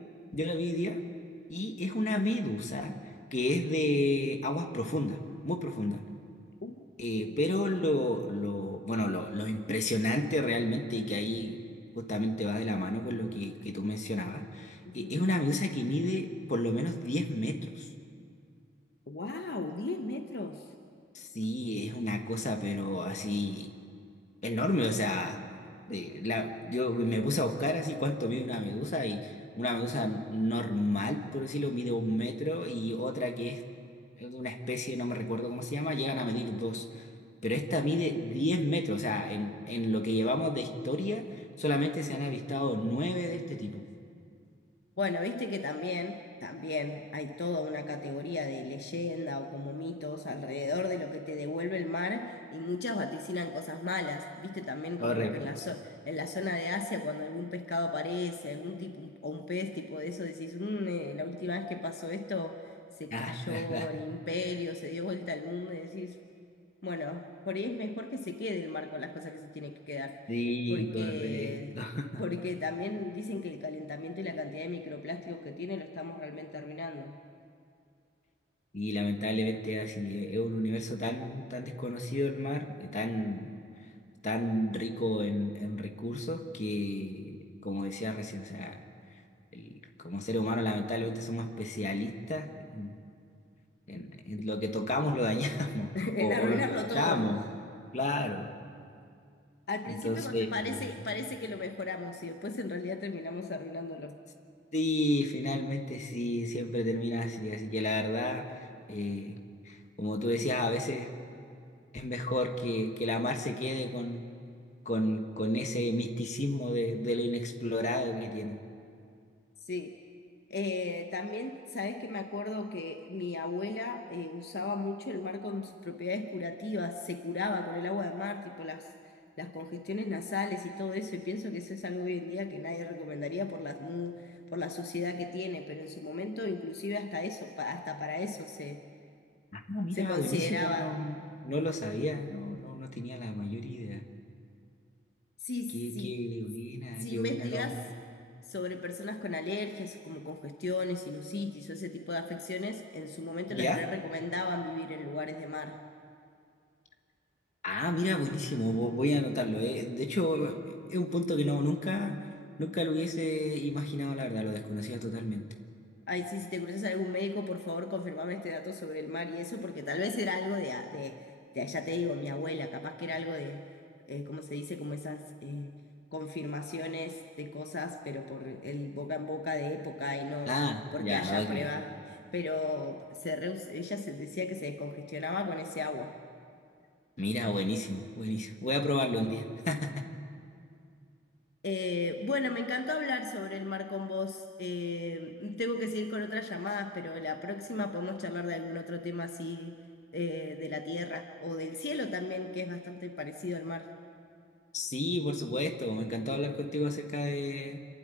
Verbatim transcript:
de la Vidia y es una medusa que es de aguas profundas, muy profundas. Eh, pero lo, lo, bueno, lo, lo impresionante realmente y que ahí justamente va de la mano con lo que, que tú mencionabas, eh, es una medusa que mide por lo menos diez metros. ¡Wow! ¿Diez metros? Sí, es una cosa, pero así enorme, o sea, eh, la- yo me puse a buscar así cuánto mide una medusa y una medusa normal, por decirlo, mide un metro y otra que es de una especie, no me recuerdo cómo se llama, llegan a medir dos. Pero esta mide diez metros, o sea, en, en lo que llevamos de historia solamente se han avistado nueve de este tipo. Bueno, viste que también, también hay toda una categoría de leyenda o como mitos alrededor de lo que te devuelve el mar y muchas vaticinan cosas malas. Viste también como que en Correcto. la, zo- en la zona de Asia cuando algún pescado aparece, algún tipo, o un pez tipo de eso, decís, "Mm, eh, la última vez que pasó esto se cayó el imperio, se dio vuelta al mundo", y decís, bueno, por ahí es mejor que se quede el mar con las cosas que se tienen que quedar. Sí, correcto. Porque, porque también dicen que el calentamiento y la cantidad de microplásticos que tiene lo estamos realmente arruinando. Y lamentablemente así, es un universo tan, tan desconocido el mar, eh, tan, tan rico en, en recursos que, como decía recién, o sea, el- como ser humano lamentablemente somos especialistas en, en- en lo que tocamos lo dañamos En o, o lo arruinarlo todo. explotamos, claro. Al principio Entonces, parece, parece que lo mejoramos y después en realidad terminamos arruinándolo. sí, finalmente sí, siempre termina así, así que la verdad, eh, como tú decías, a veces es mejor que, que la mar se quede con, con, con ese misticismo de, de lo inexplorado que tiene. Sí. Eh, también, sabes que me acuerdo que mi abuela eh, usaba mucho el mar con sus propiedades curativas, se curaba con el agua de mar, tipo las, las congestiones nasales y todo eso, y pienso que eso es algo hoy en día que nadie recomendaría por la, mu- por la suciedad que tiene, pero en su momento inclusive hasta eso, pa- hasta para eso se, Ah, se mira, buenísimo, consideraba. no, no lo sabía, no, no, no tenía la mayor idea. Sí, Qué, sí. qué buena, Si qué buena, no. investigás sobre personas con alergias, como congestiones, sinusitis o ese tipo de afecciones, en su momento les re ¿Ya? recomendaban vivir en lugares de mar. Ah, mira, buenísimo, vo- voy a anotarlo. eh. De hecho, es un punto que no, nunca, nunca lo hubiese imaginado, la verdad, lo desconocía totalmente. Ay, sí, si te cruzas a algún médico, por favor, confirmame este dato sobre el mar y eso, porque tal vez era algo de, a- de, de ya te digo, mi abuela, capaz que era algo de, eh, ¿cómo se dice? Como esas eh, confirmaciones de cosas, pero por el boca en boca de época y no Ah, porque ya, haya ok. pruebas. Pero se reus- ella se decía que se descongestionaba con ese agua. Mira, buenísimo, buenísimo. Voy a probarlo un día. Eh, bueno, me encantó hablar sobre el mar con vos. Eh, tengo que seguir con otras llamadas, pero la próxima podemos charlar de algún otro tema así eh, de la tierra o del cielo también, que es bastante parecido al mar. Sí, por supuesto, me encantó hablar contigo acerca de,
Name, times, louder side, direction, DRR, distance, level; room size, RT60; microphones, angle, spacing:
voice 1, 0.3-1.0 1.5-3.0 3.3-6.0 7.0-17.9 21.1-23.7 24.4-25.4 25.9-33.6 34.2-37.1 37.4-43.8 55.0-55.3 63.1-63.9 70.3-72.2 78.7-83.5 84.2-88.8 89.5-93.0 93.9-96.6 96.9-97.4 97.9-98.5 99.9-100.8 104.7-108.5 108.9-109.4 109.6-111.1 111.9-114.2 114.8-118.6 139.5-141.2 141.4-144.0 145.7-147.8 153.5-153.8 157.6-162.2 162.6-165.5 180.5-181.7 187.2-190.1 204.7-207.8, left 1 dB, 40° left, 6 dB, 1.3 m, -32 dB
voice 2, 14.9-15.2 19.1-20.7 45.0-66.2 66.8-70.2 70.7-71.8 72.2-77.2 95.9-97.4 99.7-104.2 119.7-119.9 120.5-128.9 129.4-138.8 139.9-140.9 145.4-146.1 147.0-147.8 148.5-155.8 166.1-171.3 171.5-173.6 174.1-175.7 176.1-180.6 180.9-186.1 191.6-199.8 200.1-203.9, left 3 dB, 60° left, 6 dB, 0.8 m, -35 dB
26.5 x 12.0 x 9.2 m, 2.3 s
head